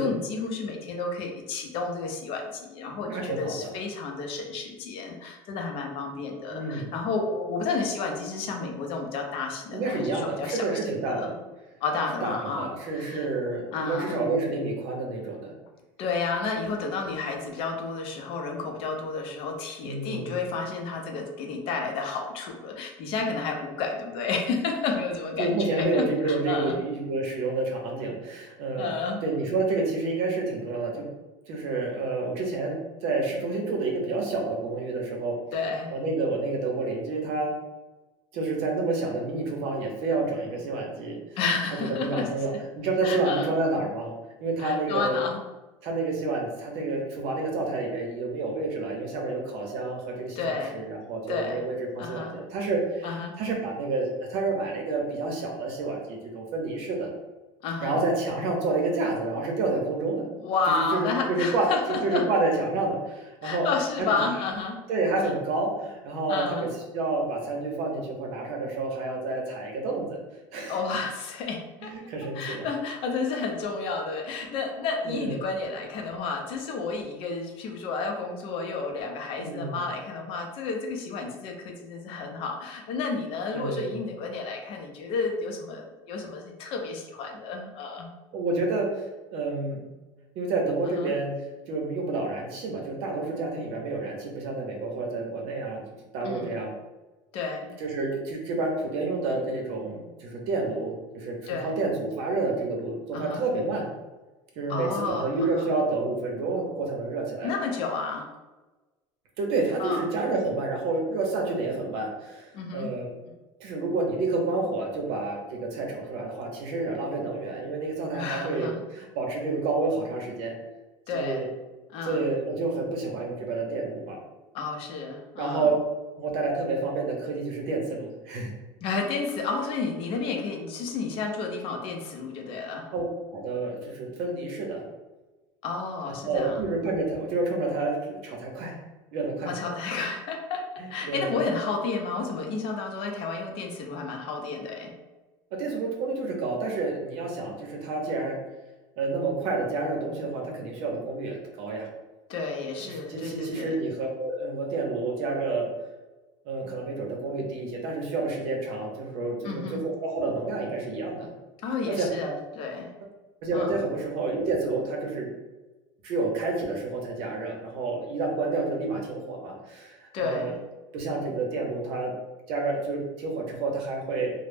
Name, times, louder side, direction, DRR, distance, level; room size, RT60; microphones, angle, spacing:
voice 1, 0.0-10.7 11.1-11.4 11.8-13.3 13.7-14.3 16.0-26.8 28.8-29.2 35.5-35.9 41.4-42.6 43.0-43.5 44.6-45.4 50.4-50.8 51.3-51.6 52.0-52.4 53.0-53.3 57.6-58.0 60.4-62.3 63.4-64.8 66.3-66.7 70.7-71.9 72.3-88.1 90.9-91.1 96.2-96.6 97.3-97.7 101.5-101.7 103.1-103.4 104.7-105.7 107.4-108.3 109.8-110.0 112.5-112.9 118.1-118.8 121.1-121.4 121.9-122.3 124.5-125.7 128.8-132.9 135.6-136.6 139.5-144.9 152.3-153.8 159.4-159.8 161.6-162.9 163.5-163.7 170.1-170.5, left 4 dB, 60° left, 2 dB, 0.5 m, -31 dB
voice 2, 3.1-3.7 6.5-6.9 9.7-11.3 12.2-15.5 19.8-20.4 25.4-28.9 29.2-31.1 31.5-32.7 33.0-35.4 35.9-37.5 38.3-41.2 42.0-44.1 44.4-45.2 45.8-57.1 57.8-60.3 60.8-61.7 62.0-63.7 64.9-66.7 66.9-70.2 70.5-71.0 71.9-72.7 75.0-75.3 79.4-79.8 83.5-84.0 88.3-89.0 89.3-89.8 90.4-91.4 91.7-95.8 96.1-96.7 97.8-103.9 104.6-107.5 109.4-113.1 113.6-120.5 121.1-121.5 122.0-124.2 125.4-125.7 126.2-128.5 132.9-133.0 133.3-134.8 136.2-138.8 139.1-139.5 140.8-141.3 145.6-148.4 149.0-151.9 152.8-155.7 156.5-161.3 161.9-162.3 163.4-165.3 166.0-170.5 170.9-172.1 172.5-174.3, right 3 dB, 70° right, 0 dB, 0.7 m, -29 dB
2.1 x 2.1 x 3.2 m, 1.2 s
cardioid pair, 140°, 11 cm